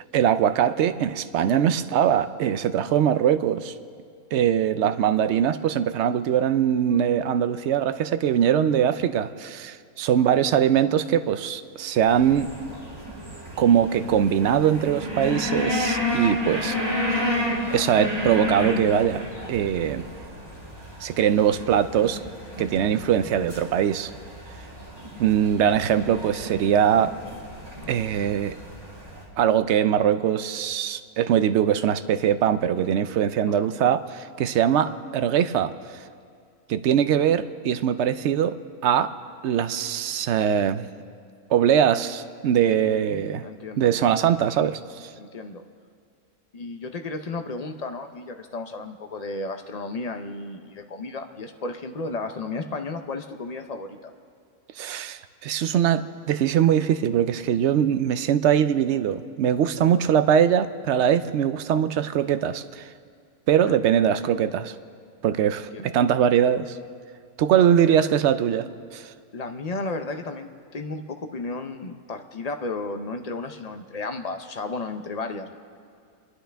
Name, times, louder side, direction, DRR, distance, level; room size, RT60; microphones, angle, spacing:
voice 1, 0.1-3.7 4.3-12.5 13.6-16.7 17.3-17.4 17.7-19.2 19.5-20.1 21.0-22.2 22.6-24.1 25.2-27.1 27.9-28.5 29.4-35.7 36.7-38.6 38.8-39.1 39.4-40.9 41.5-43.4 43.8-45.1 54.8-62.9 63.5-64.8 65.2-66.8 67.4-68.7 68.9-69.1, right 9 dB, 65° right, 12 dB, 0.7 m, -22 dB
sound 1, 12.1-29.2, left 1 dB, 15° right, 2.8 m, -31 dB
voice 2, 43.1-43.9 45.2-45.6 46.5-54.1 60.1-60.2 63.7-63.8 65.7-66.0 67.6-68.1 69.3-75.5, left 3 dB, 40° left, 6 dB, 0.6 m, -34 dB
29.0 x 11.5 x 3.4 m, 2.2 s
omnidirectional pair, 1.5 m